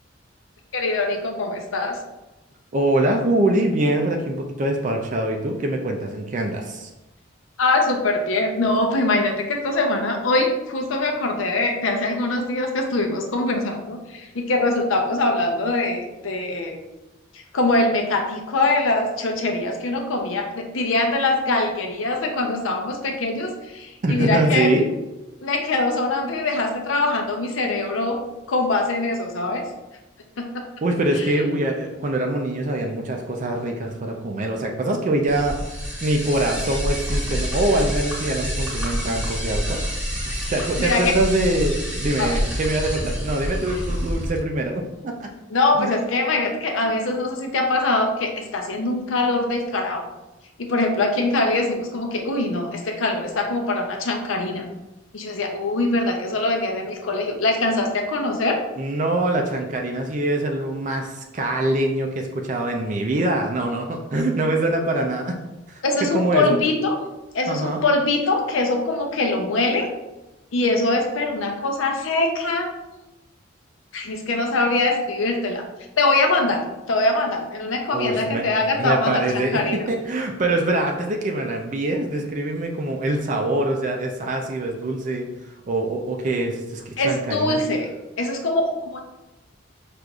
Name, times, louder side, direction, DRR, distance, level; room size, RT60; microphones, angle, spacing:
voice 1, 0.7-2.0 7.6-16.8 17.3-24.7 25.4-28.2 28.5-29.7 30.4-30.6 31.2-31.3 40.4-40.5 40.8-41.1 42.2-42.4 45.5-50.1 50.6-54.7 55.1-58.6 65.8-67.0 67.3-69.9 70.5-72.7 73.9-75.6 76.0-76.6 76.9-79.8 87.0-87.9 88.2-89.0, left 2 dB, 80° left, 2 dB, 0.6 m, -23 dB
voice 2, 2.7-6.9 24.0-24.9 30.8-45.3 45.8-46.0 58.8-65.4 65.7-66.6 67.5-67.8 77.9-85.3 85.7-87.6, right 1 dB, 40° right, 2 dB, 0.4 m, -24 dB
sound 1, 35.3-44.4, equal, 10° right, 1.3 m, -27 dB
6.3 x 2.5 x 2.3 m, 1.0 s
head